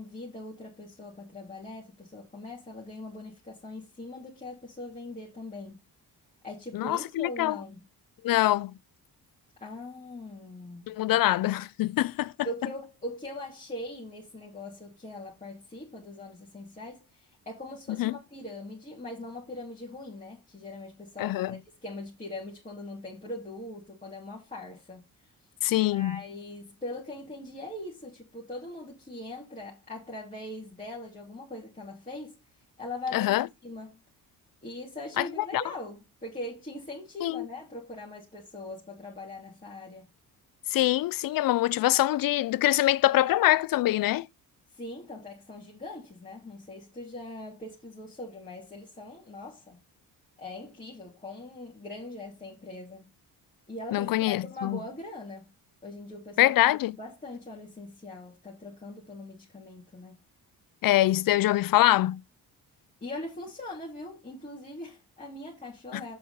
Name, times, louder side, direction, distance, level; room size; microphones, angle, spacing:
voice 1, 0.0-5.8 6.4-7.8 9.6-10.9 12.4-25.0 25.8-32.4 32.8-33.4 33.6-34.0 34.6-40.1 44.7-49.8 50.4-53.1 53.7-55.5 55.8-56.6 57.0-60.2 63.0-66.2, left 2 dB, 20° left, 3.1 m, -41 dB
voice 2, 6.7-7.6 8.2-8.7 10.9-12.3 18.0-18.1 21.2-21.6 25.6-26.2 33.1-33.5 35.2-35.6 37.2-37.4 40.7-44.3 53.9-54.8 56.4-56.9 60.8-62.2, left 15 dB, 60° left, 0.5 m, -24 dB
7.7 x 5.6 x 4.3 m
cardioid pair, 95°, 39 cm